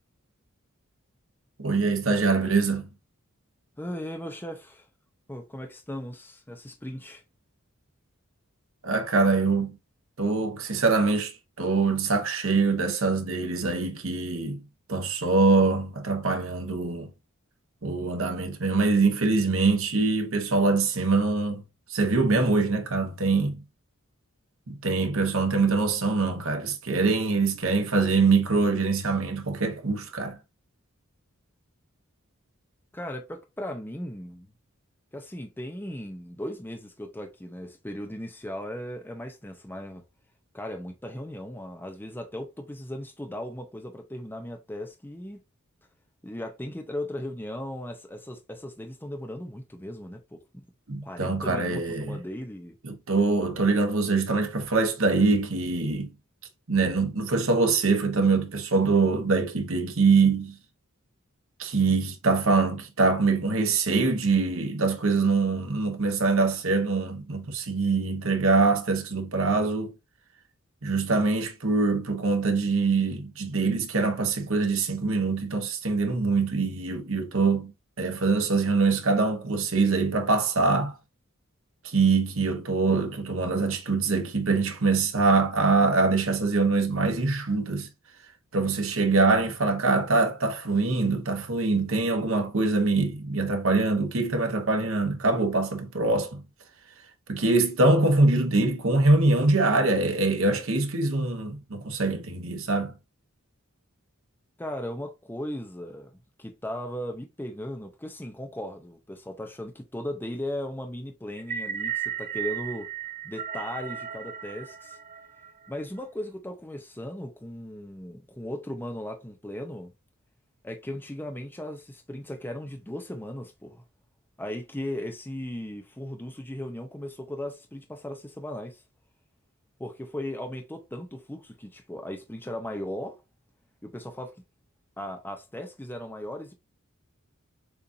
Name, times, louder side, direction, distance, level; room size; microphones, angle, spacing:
voice 1, 1.6-2.9 8.8-9.8 10.2-14.6 14.9-17.1 17.8-21.6 21.9-23.6 24.7-30.4 50.9-52.2 52.8-56.1 56.7-60.6 61.6-69.9 70.8-77.7 78.0-80.9 81.8-87.9 88.5-96.4 97.3-103.0, right 3 dB, 65° right, 1.1 m, -24 dB
voice 2, 3.8-4.9 5.3-7.2 32.9-34.5 35.1-40.0 40.5-45.4 46.2-50.6 51.0-52.8 104.6-106.1 106.4-112.9 113.2-115.0 115.7-119.9 120.6-123.8 124.4-128.8 129.8-133.2 133.8-134.4 135.0-136.5, left 1 dB, 10° left, 0.6 m, -37 dB
sound 1, 111.4-115.7, right 9 dB, 40° right, 0.5 m, -34 dB
6.8 x 2.5 x 2.7 m
head